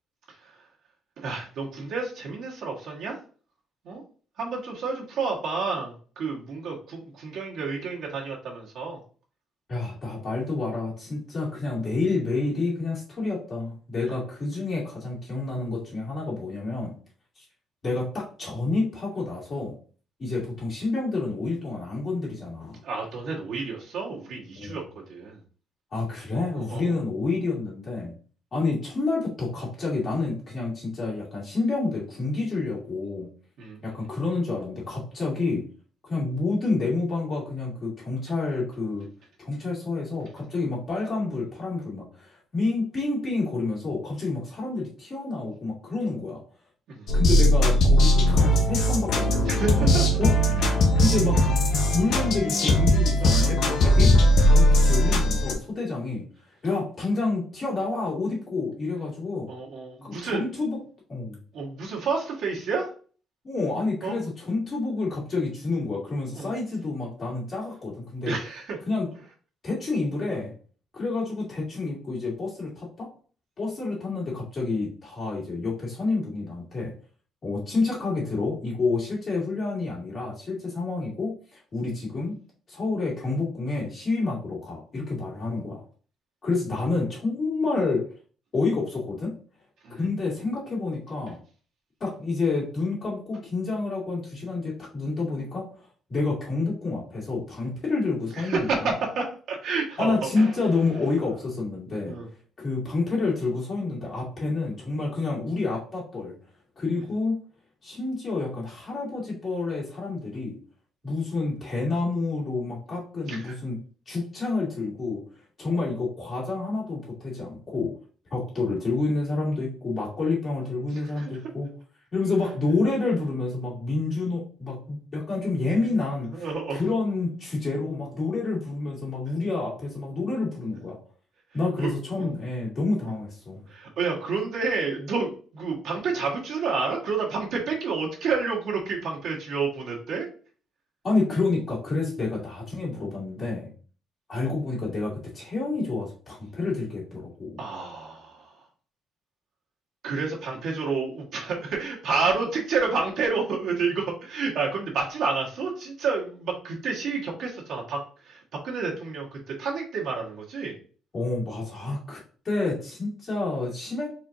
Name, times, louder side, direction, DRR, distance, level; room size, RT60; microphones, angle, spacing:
voice 1, 1.2-3.2 3.8-4.0 4.4-9.0 22.8-24.8 25.1-25.4 26.3-27.0 33.6-34.1 46.9-47.2 49.5-50.1 50.6-50.8 53.2-53.8 54.4-54.5 59.5-60.4 61.5-62.9 64.0-64.3 66.3-66.5 68.2-68.8 89.8-90.1 98.3-100.5 102.1-102.3 113.3-113.5 121.0-121.4 126.3-126.8 131.8-132.3 133.7-140.3 147.6-148.5 150.0-160.7, right 4 dB, 60° right, -2 dB, 1.5 m, -30 dB
voice 2, 9.7-16.9 17.8-19.8 20.2-22.8 24.6-24.8 25.9-28.1 28.5-33.3 33.8-35.6 36.0-39.1 39.4-46.4 47.1-49.5 49.8-50.3 51.0-51.4 51.7-54.1 54.5-56.3 56.6-59.5 60.0-60.8 61.1-61.4 63.4-68.3 68.9-69.1 69.6-70.5 70.9-73.1 73.6-76.9 77.4-82.4 82.7-85.8 86.4-88.1 88.5-89.4 89.9-91.4 92.0-95.7 96.1-98.9 100.0-102.1 102.6-106.3 106.8-107.4 107.8-110.6 111.0-115.2 115.6-117.9 118.3-121.7 122.1-126.4 126.7-131.0 131.5-133.6 141.0-143.7 144.3-147.6 161.1-162.2 162.4-164.1, left 3 dB, 30° left, -5 dB, 2.3 m, -28 dB
sound 1, 47.1-55.5, left 1 dB, 60° left, 0.9 m, -19 dB
4.5 x 4.2 x 2.7 m, 0.41 s
cardioid pair, 155°, 0 cm